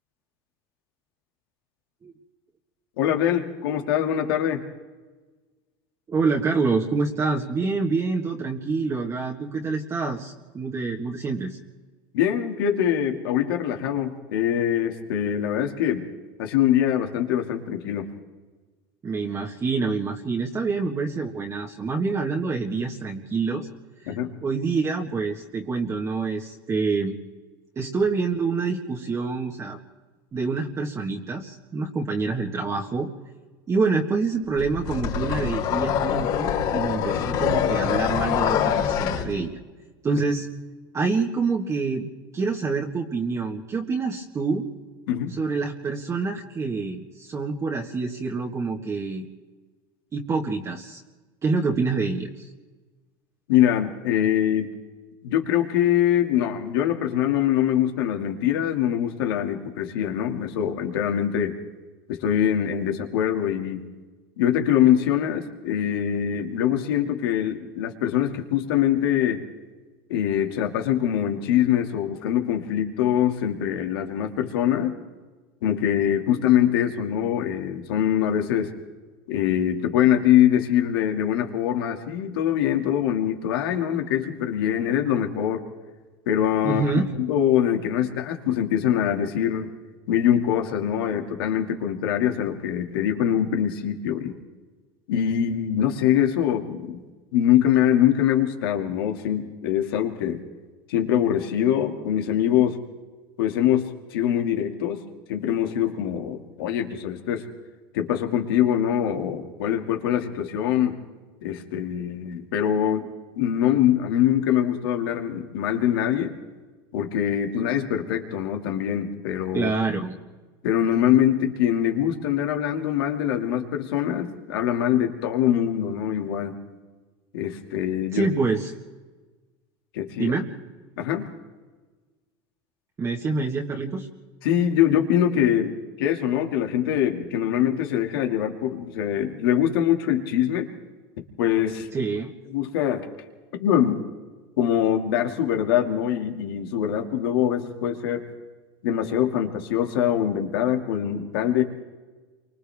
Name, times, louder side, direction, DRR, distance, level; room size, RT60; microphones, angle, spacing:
voice 1, 3.0-4.6 12.1-16.1 16.4-18.1 24.1-24.3 40.1-40.2 45.1-45.3 53.5-54.7 55.2-61.6 62.1-63.8 64.4-69.4 70.1-74.9 75.6-78.7 79.3-85.6 86.3-86.8 87.3-89.7 90.1-94.4 95.1-97.0 97.3-100.4 100.9-102.8 103.4-105.0 105.3-107.5 107.9-111.0 111.4-113.1 113.4-116.4 116.9-119.7 120.6-126.5 127.3-128.3 129.9-130.3 131.0-131.3 134.4-140.7 141.4-141.9 142.5-143.1 143.5-144.0 144.6-148.2 148.8-151.6, left 10 dB, 85° left, 4 dB, 2.4 m, -23 dB
voice 2, 6.1-11.6 19.0-23.7 24.0-24.1 24.4-27.2 27.7-29.8 30.3-33.1 33.7-39.6 40.0-40.5 40.9-44.7 45.3-49.3 50.1-51.0 51.4-52.5 86.6-87.1 119.5-120.1 128.1-128.7 130.2-130.5 133.0-134.1 141.9-142.3, right 4 dB, 25° right, -1 dB, 1.7 m, -26 dB
sound 1, 34.6-39.3, left 8 dB, 65° left, 4.5 m, -24 dB
29.5 x 24.5 x 3.6 m, 1.3 s
supercardioid pair, 125°, 12 cm